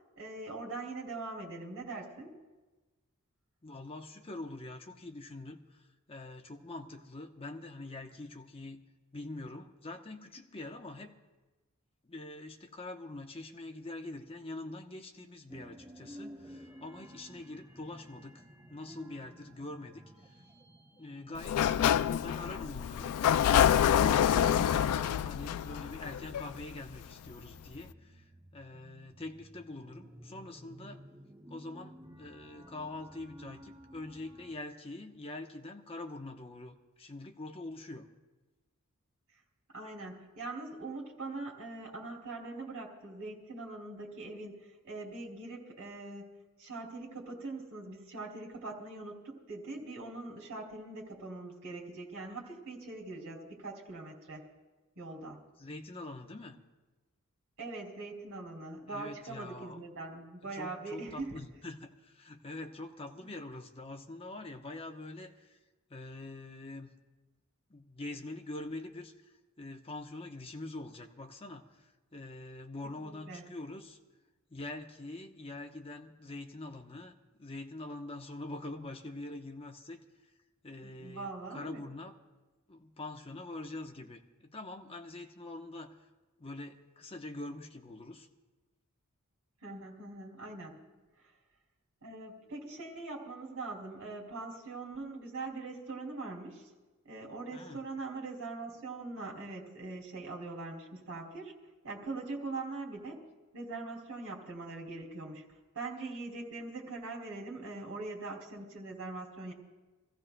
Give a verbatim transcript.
Ee, oradan yine devam edelim. Ne dersin? Vallahi süper olur ya. Çok iyi düşündün. Ee, çok mantıklı. Ben de hani yelkiyi çok iyi bilmiyorum. Zaten küçük bir yer ama hep e, işte Karaburun'a, Çeşme'ye gider gelirken yanından geçtiğimiz bir yer açıkçası. Ama hiç içine girip dolaşmadık. Nasıl bir yerdir görmedik. Ee, gayet iyi. Ben ararım onu. Hani böyle bir erken kahveye gelmek istiyoruz diye e, teklifte bulunurum. Sonrasında o zaman e, kahvaltıyı bir takip. Öncelikle Yelki'yi, Yelki'den Karaburun'a doğru şimdilik rota oluşuyor. Aynen. Yalnız Umut bana e, anahtarlarını bıraktı. Zeytin alanındaki evin. E, bir girip e, şarteli kapatır mısınız? Biz şarteli kapatmayı unuttuk dedi. Bir onun şartelini de kapamamız gerekecek. Yani hafif bir içeri gireceğiz birkaç kilometre yoldan. Zeytin alanı değil mi? Evet, zeytin alanı. Daha Evet çıkamadık ya. İzmir'den. Bayağı Çok çok bir tatlı. Evet, çok tatlı bir yer orası da. Aslında var ya bayağı böyle eee, gezmeli, görmeli bir eee, pansiyona gidişimiz olacak. Baksana. Eee Bornova'dan kesinlikle. çıkıyoruz. Yelki, Yelki'den Zeytin Alanı, Zeytin Alanı'ndan sonra bakalım başka bir yere girmezsek eee Vallahi evet. Karaburun'a pansiyona varacağız gibi. E, tamam hani Zeytin Alanı'nda böyle kısaca görmüş gibi oluruz. Hı hı hı hı, aynen. Ee, peki şey yapmamız lazım. Ee, pansiyonun güzel bir restoranı varmış. Ee, o Hmm. restorana ama rezervasyonla evet e, şey alıyorlarmış misafir. Yani kalacak olanlar bile rezervasyon yaptırmaları gerekiyormuş. Bence yiyeceklerimize karar verelim. Ee, oraya da akşam için rezervasyon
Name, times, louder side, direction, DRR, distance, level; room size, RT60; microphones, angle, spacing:
voice 1, 0.2-2.3 24.3-24.6 39.7-44.6 44.8-46.3 46.6-54.4 55.0-55.4 57.6-61.4 63.2-63.3 73.0-73.4 80.8-81.8 89.6-90.8 92.0-96.7 97.0-101.5 101.8-103.2 103.5-105.4 105.7-109.5, right 3 dB, 65° right, 0 dB, 2.7 m, -42 dB
voice 2, 3.6-8.8 9.1-11.2 12.0-18.4 18.7-20.4 20.9-24.7 25.2-31.0 31.5-38.1 55.6-56.6 58.9-59.8 60.5-65.6 65.9-66.9 67.7-74.0 74.5-77.1 77.4-80.0 80.6-82.1 82.7-86.0 86.4-88.3 97.5-97.8, left 2 dB, 25° left, 3 dB, 0.9 m, -44 dB
sound 1, 15.5-34.5, equal, 25° right, 2.4 m, -54 dB
Sliding door, 21.4-27.0, left 9 dB, 85° left, 0.3 m, -27 dB
26.0 x 15.0 x 2.2 m, 1.2 s
head